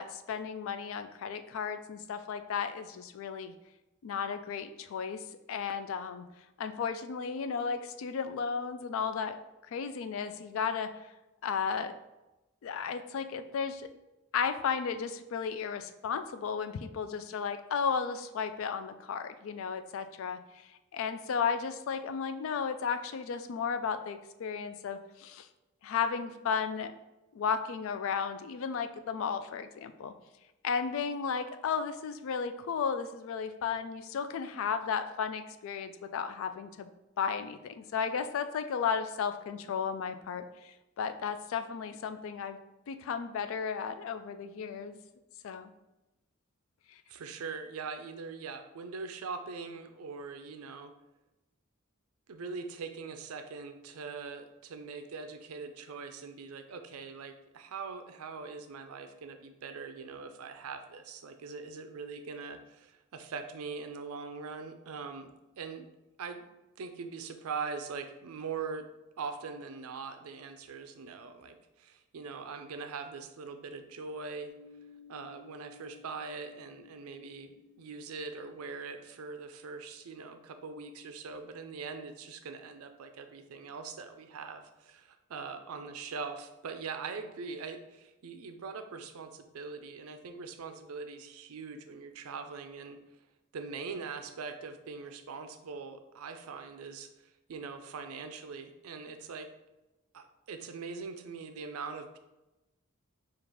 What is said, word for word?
Spending money on credit cards and stuff like that is just really not a great choice. And um, unfortunately, you know, like student loans and all that craziness, you gotta, uh, it's like there's, I find it just really irresponsible when people just are like, oh, I'll just swipe it on the card, you know, et cetera. And so I just like, I'm like, no, it's actually just more about the experience of having fun walking around, even like the mall, for example, and being like, oh, this is really cool, this is really fun. You still can have that fun experience without having to buy anything. So I guess that's like a lot of self-control on my part, but that's definitely something I've become better at over the years. So for sure, yeah, either yeah window shopping, or you know really taking a second to to make the educated choice and be like, okay, like how how is my life gonna be better, you know, if I have this? Like, is it is it really gonna affect me in the long run? Um, and I think you'd be surprised, like more often than not, the answer is no. Like, you know, I'm gonna have this little bit of joy uh, when I first buy it, and, and maybe use it or wear it for the first, you know, couple weeks or so. But in the end, it's just gonna end up like everything else that we have uh, on the shelf. But yeah, I agree. I you, you brought up responsibility, and I think responsibility is huge when you're traveling. And the main aspect of being responsible, I find, is, you know, financially. And it's like, it's amazing to me the amount of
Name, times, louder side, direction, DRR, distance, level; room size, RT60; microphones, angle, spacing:
voice 1, 0.0-3.5 4.0-6.2 6.6-9.4 9.7-10.9 11.4-12.0 12.6-13.9 14.3-25.5 25.8-26.9 27.3-30.1 30.6-36.9 37.2-42.6 42.9-45.0 45.4-45.7 46.9-47.0, left 6 dB, 70° left, 9 dB, 0.3 m, -34 dB
voice 2, 47.1-50.9 52.3-65.3 65.6-65.9 66.2-66.4 66.8-68.9 69.2-74.5 75.1-93.0 93.5-99.5 100.1-102.2, right 5 dB, 85° right, 8 dB, 0.4 m, -42 dB
sound 1, 74.5-80.0, left 6 dB, 15° right, 0.5 m, -58 dB
5.2 x 2.4 x 3.0 m, 0.99 s
head